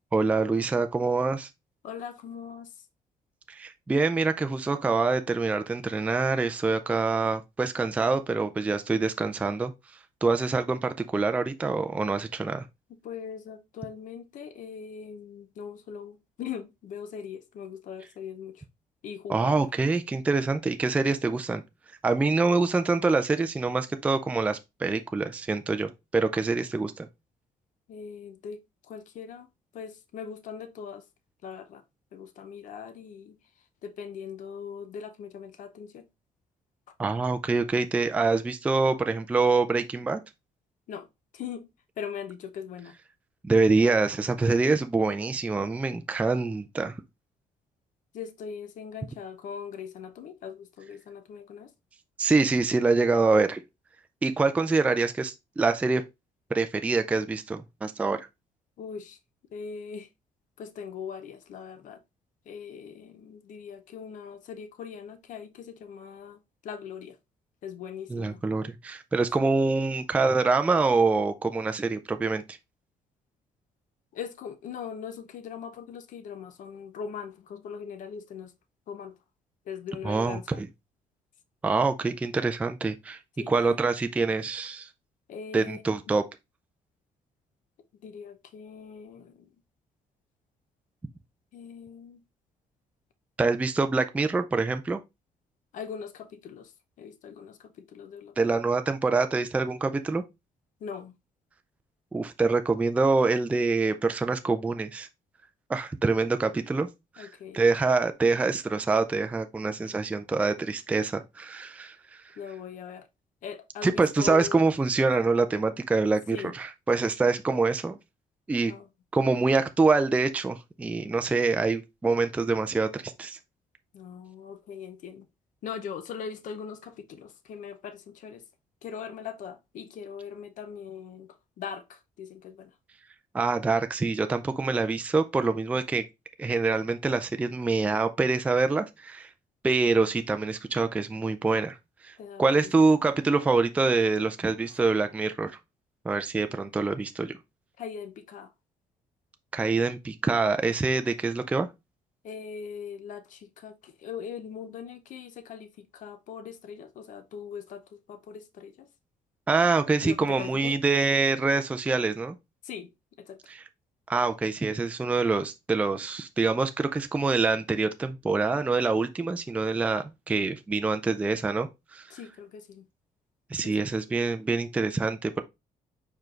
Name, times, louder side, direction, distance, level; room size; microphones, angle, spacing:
voice 1, 0.1-1.5 3.5-9.7 10.2-12.7 19.3-21.6 22.0-27.1 37.0-40.2 43.4-47.0 52.2-53.6 54.2-56.0 56.5-58.3 68.1-72.6 80.0-80.7 81.6-83.2 83.5-84.9 85.5-86.2 93.4-95.0 98.4-100.2 102.1-105.1 105.7-106.9 107.2-112.0 113.8-118.0 118.5-118.7 119.1-123.4 133.3-136.0 136.4-139.3 139.6-141.8 142.0-142.1 142.4-145.5 146.1-147.3 149.5-151.7 159.5-162.4 163.5-163.6 164.1-172.0 173.5-175.4, right 3 dB, 10° right, 0.3 m, -25 dB
voice 2, 1.8-2.7 13.0-18.6 19.0-19.7 27.9-28.6 28.9-29.5 29.7-31.0 31.4-31.8 32.1-33.3 33.8-36.0 40.9-41.1 41.3-41.7 42.0-43.0 48.1-51.7 58.8-59.2 59.5-60.1 60.6-62.0 62.5-67.2 67.6-68.4 69.4-69.5 74.1-78.5 78.9-79.2 79.7-80.6 83.4-83.8 85.3-85.8 88.0-89.5 91.5-92.2 95.7-96.7 97.0-98.6 100.8-101.1 107.2-107.6 112.4-113.1 113.4-114.6 116.3-116.5 118.7-118.9 123.9-125.3 125.6-128.4 128.8-132.7 142.2-142.7 144.7-144.8 147.8-148.5 152.2-158.9 160.0-160.8 162.6-162.9 163.2-163.4 172.1-172.8 173.6-173.8 174.1-174.2, left 7 dB, 65° left, 0.6 m, -40 dB
4.8 x 4.5 x 2.4 m
cardioid pair, 130°, 14 cm